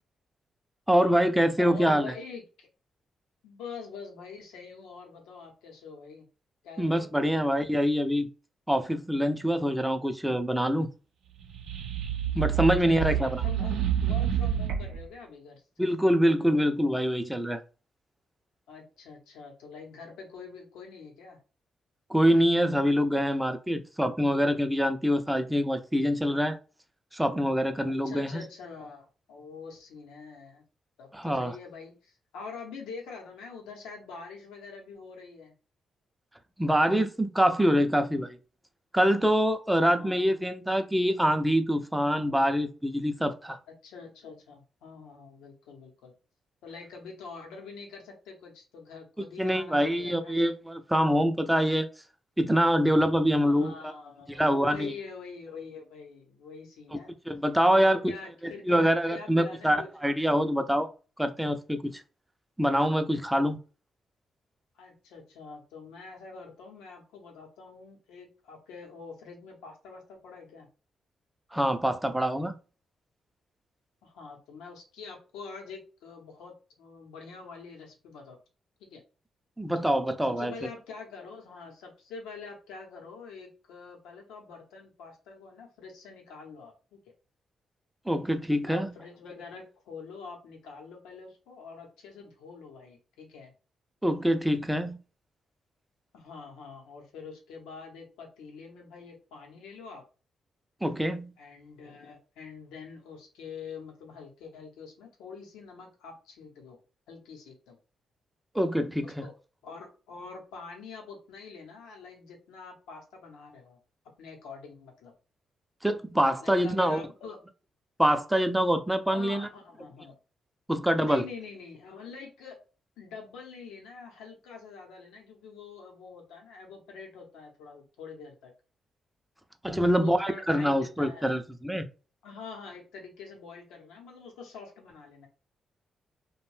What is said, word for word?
और भाई कैसे हो, क्या और हाल है? भाई क- बस बस भाई सही हूँ। और बताओ आप कैसे हो भाई? क्या कर रहे बस हो? बढ़िया है भाई, यही अभी ऑफिस से लंच हुआ, सोच रहा हूँ कुछ बना लूँ। बट समझ में अच्छा नहीं आ अच्छा, रहा क्या वर्क फ्रॉम बनाऊँ। होम वर्क फ्रॉम होम कर रहे हो क्या अभी घर से? बिल्कुल बिल्कुल बिल्कुल भाई, वही चल रहा है। अच्छा अच्छा, तो लाइक घर पे कोई भी कोई नहीं है क्या? कोई नहीं है, सभी लोग गए हैं मार्केट शॉपिंग वगैरह, क्योंकि जानती हो शादी सीजन चल रहा है। शॉपिंग वगैरह करने लोग अच्छा गए अच्छा हैं। अच्छा, वो सीन है। तब तो सही हाँ। है भाई। और अभी देख रहा था मैं उधर शायद बारिश वगैरह भी हो रही है। बारिश काफी हो रही, काफी भाई। कल तो रात में ये सीन था कि आंधी तूफान बारिश बिजली सब था। अच्छा अच्छा अच्छा, हाँ हाँ हाँ, बिल्कुल बिल्कुल। तो लाइक अभी तो ऑर्डर भी नहीं कर सकते कुछ, तो घर खुद कुछ ही नहीं बनाना भाई, पड़ेगा अब क्या? ये वर्क फ्रॉम होम पता है, ये इतना डेवलप अभी हम लोगों का जिला हाँ, हुआ नहीं। वही है वही है वही है भाई। वही सीन तो है। कुछ बताओ यार, तो कुछ क्या खिर रेसिपी वगैरह अगर खिलाया तुम्हें कुछ पिलाने कोई? आइडिया हो तो बताओ। करते हैं उस पर कुछ, बनाऊं मैं कुछ खा लूं। अच्छा अच्छा, तो मैं ऐसा करता हूँ, मैं आपको बताता हूँ। एक आपके वो फ्रिज में पास्ता वास्ता पड़ा है क्या? हाँ, पास्ता पड़ा होगा। हाँ, तो मैं उसकी आपको आज एक अ, बहुत अ, बढ़िया वाली रेसिपी बताता हूँ। ठीक है। बताओ बताओ सबसे भाई पहले फिर। आप क्या करो, हाँ सबसे पहले आप क्या करो, एक अ, पहले तो आप बर्तन पास्ता को है ना फ्रिज से निकाल लो आप, ठीक है। ओके ठीक है। आप फ्रिज वगैरह खोलो, आप निकाल लो पहले उसको और अच्छे से धो लो भाई, ठीक है। ओके ठीक है। हाँ हाँ, और फिर उसके बाद एक पतीले में भाई एक पानी ले लो आप। ओके एंड एंड देन उसके मतलब हल्के हल्के उसमें थोड़ी सी नमक आप छींट दो, हल्की सी एकदम ओके ठीक है। उसको। और और पानी आप उतना ही लेना लाइक जितना आप पास्ता बना रहे हो अपने अकॉर्डिंग मतलब। तो पास्ता लाइक जितना अगर आप होगा, पास्ता जितना होगा उतना पानी हाँ लेना हाँ है या हाँ फिर हाँ, उसका नहीं डबल? नहीं नहीं नहीं, लाइक डबल नहीं लेना है, हल्का सा ज्यादा लेना है, क्योंकि वो वो होता है ना, एवोपरेट होता है थोड़ा थोड़ी देर तक। अच्छा, मतलब वो थोड़ा बॉईल करना है टाइम उसको लेता एक है। तरह से उसमें। हाँ हाँ, एक तरीके से बॉईल करना है, मतलब उसको सॉफ्ट बना लेना है।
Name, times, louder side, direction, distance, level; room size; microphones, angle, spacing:
voice 1, 0.9-2.1 6.8-8.3 8.7-10.9 12.3-13.4 15.8-17.6 22.1-26.6 27.1-28.4 31.1-31.5 36.6-38.4 38.9-43.6 49.4-51.9 52.4-53.9 54.3-54.9 56.9-57.0 57.3-58.0 58.7-60.9 61.2-62.0 62.6-63.6 71.5-72.6 79.6-80.5 88.1-88.9 94.0-95.0 100.8-101.3 108.5-109.2 115.8-117.0 118.0-119.5 120.7-121.2 129.6-131.8, equal, 5° right, 0.5 m, -25 dB
voice 2, 1.6-2.7 3.4-6.2 6.6-7.2 12.8-15.9 18.7-21.4 25.3-25.4 27.8-30.6 31.0-35.5 39.7-40.4 42.2-42.4 43.7-46.1 46.6-50.5 53.3-57.1 57.8-59.9 64.7-70.7 74.0-78.4 78.8-79.0 80.3-87.0 88.7-93.5 96.1-100.0 101.4-106.8 107.1-107.8 109.0-109.3 109.6-113.8 114.2-115.1 116.4-117.4 119.0-120.1 120.9-122.6 123.0-128.5 129.8-131.4 132.2-135.3, left 5 dB, 85° left, 0.8 m, -45 dB
sound 1, 11.4-15.1, right 10 dB, 80° right, 0.4 m, -28 dB
2.5 x 2.2 x 3.1 m
supercardioid pair, 50°, 0 cm